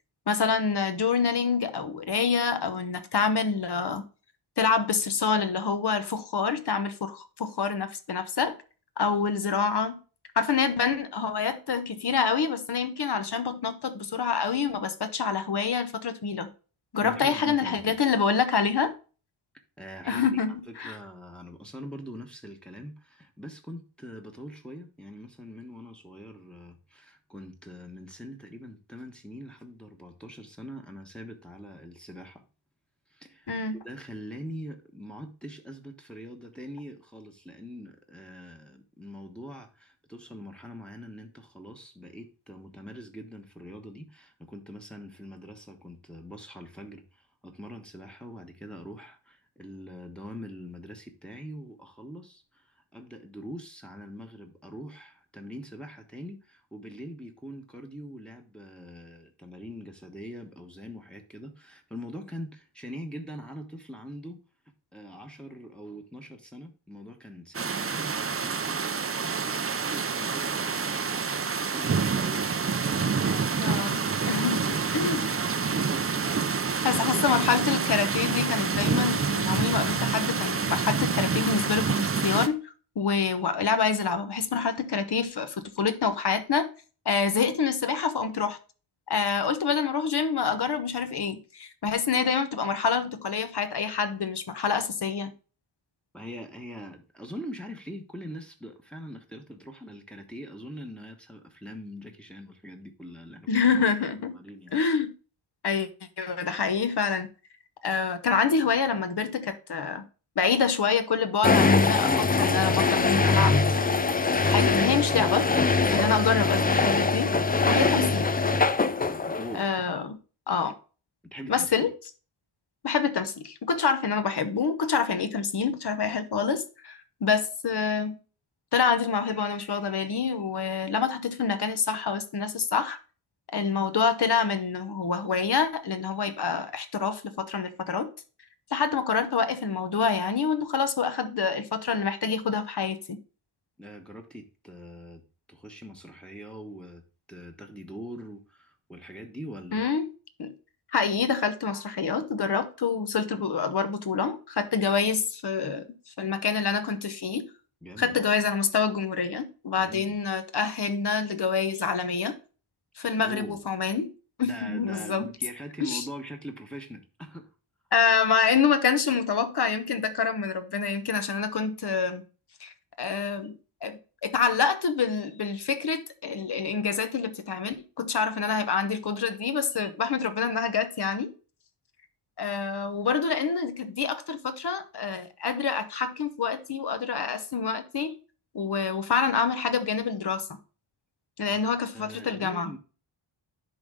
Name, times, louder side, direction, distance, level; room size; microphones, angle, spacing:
voice 1, 0.3-4.0 4.6-8.5 9.0-10.0 10.4-16.5 16.9-18.9 20.1-21.0 33.5-33.8 73.6-74.0 74.3-74.6 74.9-75.2 76.8-86.7 87.0-88.6 89.1-95.3 103.5-104.3 104.7-105.1 105.6-105.9 106.2-107.3 107.8-110.0 110.4-114.0 114.4-115.5 115.9-117.3 117.7-118.4 119.5-120.2 120.5-120.8 121.5-121.9 122.8-128.1 128.7-133.0 133.5-138.1 138.7-143.2 149.7-150.1 150.4-150.5 150.9-155.9 156.2-157.5 158.0-162.3 163.0-164.1 164.4-165.3 165.8-166.0 167.9-172.2 172.6-173.5 173.8-181.3 182.4-188.1 188.5-190.5 191.4-192.7, left 6 dB, 50° left, 1.0 m, -26 dB
voice 2, 17.0-18.1 19.8-32.4 33.1-33.6 33.8-52.7 52.9-64.4 64.9-76.5 76.9-77.4 96.1-103.6 104.3-104.7 119.4-119.7 119.9-120.1 121.2-121.7 143.8-145.2 145.5-147.0 147.3-149.8 157.8-158.2 159.7-160.2 163.2-163.6 164.4-167.5 191.5-192.8, equal, ahead, 1.2 m, -43 dB
sound 1, 67.5-82.5, right 5 dB, 30° right, 0.5 m, -27 dB
sound 2, 111.4-119.6, left 4 dB, 20° left, 0.3 m, -23 dB
10.5 x 3.9 x 3.5 m
wide cardioid pair, 125°, 49 cm